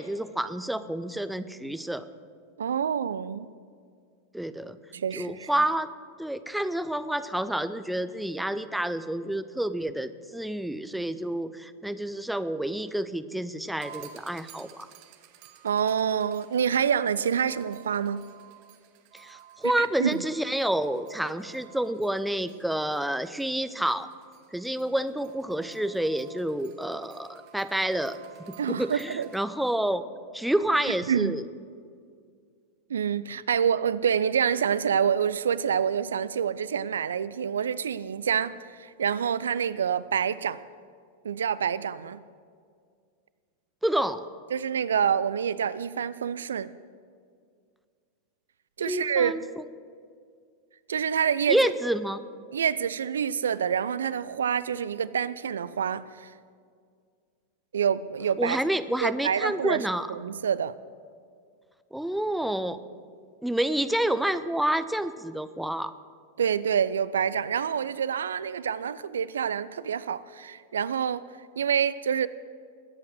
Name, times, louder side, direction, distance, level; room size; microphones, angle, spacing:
voice 1, 0.0-2.0 4.3-4.8 5.1-5.9 6.2-14.9 19.1-24.1 24.5-28.2 28.7-30.0 30.3-31.4 43.8-44.2 48.9-49.4 51.5-52.2 58.4-60.1 61.9-62.8 63.4-65.9, right 1 dB, ahead, 0.6 m, -29 dB
voice 2, 2.6-3.5 4.9-5.5 15.6-18.2 19.8-20.2 28.6-29.3 31.1-31.4 32.9-40.6 41.2-42.2 44.5-46.7 48.8-49.5 50.9-51.7 52.5-56.3 57.7-58.6 59.0-60.7 66.4-71.3 71.6-72.3, right 8 dB, 65° right, 0.4 m, -27 dB
sound 1, 13.8-29.4, right 9 dB, 45° right, 1.0 m, -52 dB
20.5 x 8.4 x 6.4 m
figure-of-eight pair, 90°, 0 cm